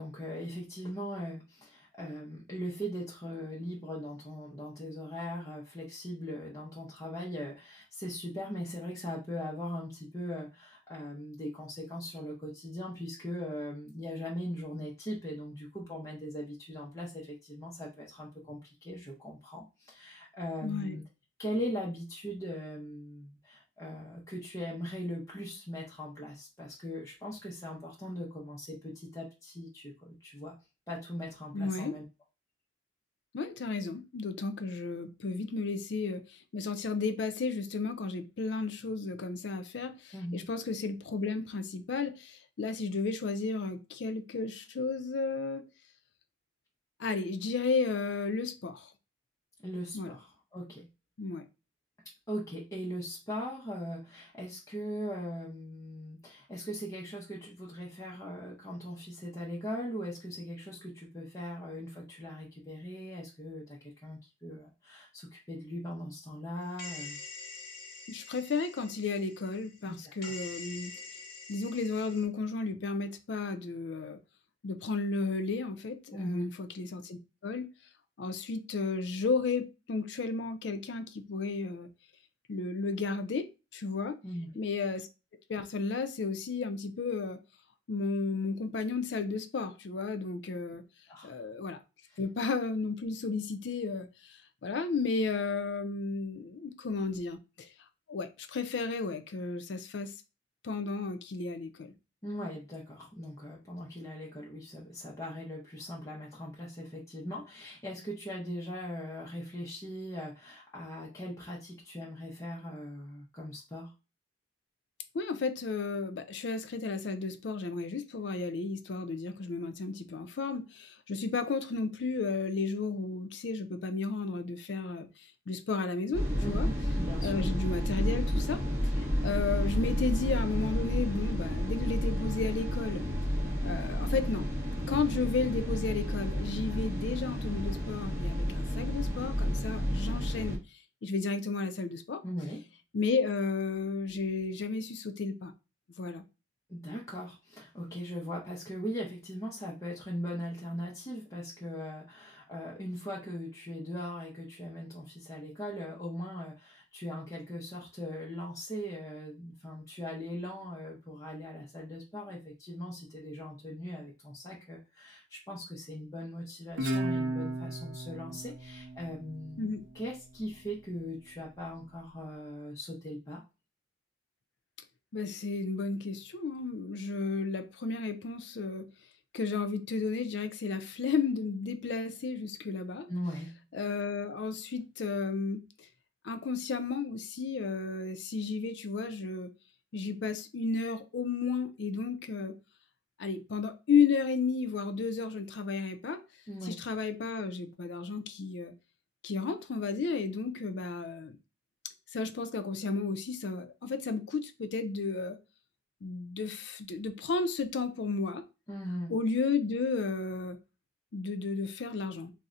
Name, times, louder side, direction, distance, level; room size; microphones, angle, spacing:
voice 1, 0.0-21.0 21.4-30.6 30.9-32.0 40.1-40.5 49.6-50.9 52.3-67.2 69.9-70.3 76.1-76.5 84.2-84.5 91.1-91.4 92.1-92.2 102.2-113.9 126.4-127.4 142.2-142.6 146.7-169.7 169.9-173.4 183.1-183.6 196.5-196.8 208.7-209.1, equal, 15° left, 0.5 m, -40 dB
voice 2, 20.6-21.0 31.5-31.9 33.3-45.6 47.0-48.9 49.9-50.1 51.2-51.5 68.1-70.9 71.5-74.2 74.6-77.7 78.2-81.9 82.5-83.5 83.7-84.2 84.6-85.1 85.5-87.4 87.9-90.8 91.2-91.8 92.2-97.7 98.1-100.1 100.6-101.9 115.1-125.1 125.5-126.7 127.2-133.0 133.6-134.5 134.9-140.6 141.0-142.2 142.9-145.5 146.0-146.2 169.6-169.8 175.1-178.9 179.3-183.1 183.7-185.6 186.2-189.5 189.9-192.5 193.2-196.2 196.7-198.7 199.2-201.4 202.1-205.4 206.0-208.4 209.1-210.6 211.1-212.3, left 4 dB, 65° left, 0.4 m, -33 dB
sound 1, 66.8-69.9 70.2-72.3, left 4 dB, 50° left, 0.9 m, -46 dB
sound 2, 126.1-140.6, equal, 15° right, 0.7 m, -31 dB
Guitar, 166.8-170.0, right 1 dB, 75° right, 0.5 m, -35 dB
4.0 x 2.1 x 2.4 m
head